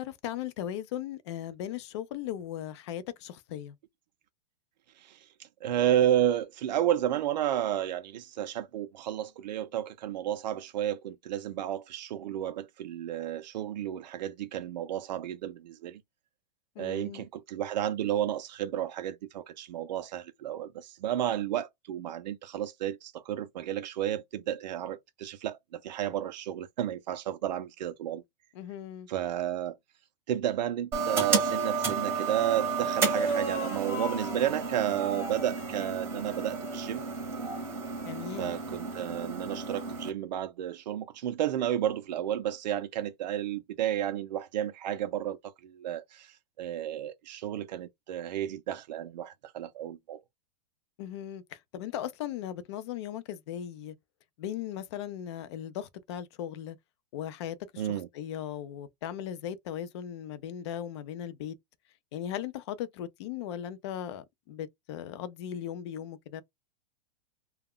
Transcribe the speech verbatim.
تعرف تعمل توازن آآ بين الشغل وحياتك الشخصية؟ آآ، في الأول زمان وأنا يعني لسه شاب ومخلّص كُلّية وبتاع وكده، كان الموضوع صعب شوية، كنت لازم بقى أقعد في الشغل وأبات في الشغل والحاجات دي، كان الموضوع صعب جدًا بالنسبة لي. آآ، يمكن إمم، كنت الواحد عنده اللي هو نقص خبرة والحاجات دي، فما كانش الموضوع سهل في الأول، بس بقى مع الوقت ومع إن أنت خلاص ابتديت تستقر في مجالك شوية، بتبدأ تعر تكتشف لأ، ده في حياة برّه الشغل، ما ينفعش أفضل أعمل كده طول عمري. اهم، فتبدأ بقى إن أنت سِنّة بسِنّة كده تدخّل حاجة، حاجة. أنا الموضوع بالنسبة لي أنا ك بدأ كإن أنا بدأت في الgym. جميل، فكنت إن أنا اشتركت في gym بعد الشغل، ما كنتش ملتزم أوي برضه في الأول، بس يعني كانت البداية يعني إن الواحد يعمل حاجة برّه نطاق ال آآ الشغل، كانت هي دي الدخلة يعني الواحد دخلها في أول الموضوع. اهم. طب أنت أصلًا بتنظّم يومك إزاي بين مثلًا الضغط بتاع الشغل وحياتك إمم. الشخصية، وبتعمل إزاي التوازن ما بين ده وما بين البيت؟ يعني هل أنت حاطط روتين والّا أنت بتقضّي اليوم بيومه كده؟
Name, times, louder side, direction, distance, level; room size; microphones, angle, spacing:
voice 1, 0.0-3.7 16.8-17.2 28.6-29.1 38.0-38.5 51.0-53.9 54.4-56.8 57.1-57.9 58.1-61.5 62.1-66.4, left 10 dB, 40° left, 0.4 m, -38 dB
voice 2, 5.0-16.0 16.8-28.2 29.1-29.8 30.3-37.0 38.4-50.2 57.8-58.1, right 11 dB, 85° right, 0.5 m, -32 dB
sound 1, 30.9-40.1, right 4 dB, 10° right, 0.8 m, -31 dB
2.2 x 2.1 x 3.5 m
supercardioid pair, 160°, 21 cm